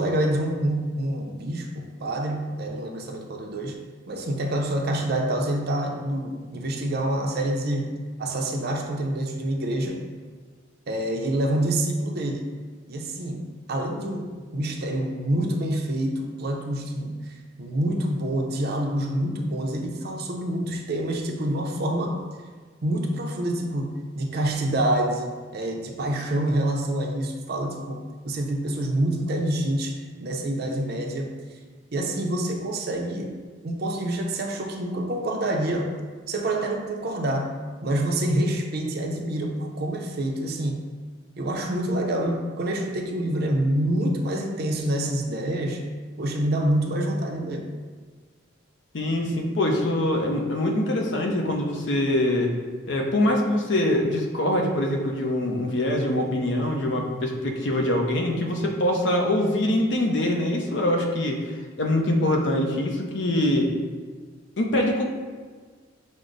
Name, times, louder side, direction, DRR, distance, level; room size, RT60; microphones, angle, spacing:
voice 1, 0.0-3.8 4.1-7.9 8.2-10.0 10.9-12.5 12.9-22.2 22.8-31.4 31.9-33.4 33.6-36.0 36.3-37.5 37.8-40.8 41.4-45.8 46.2-47.7, right 1 dB, 55° right, 2 dB, 0.5 m, -27 dB
voice 2, 48.9-52.5 52.9-61.4 61.8-63.7 64.6-65.0, left 1 dB, 65° left, 2 dB, 0.6 m, -24 dB
6.1 x 2.1 x 3.8 m, 1.5 s
head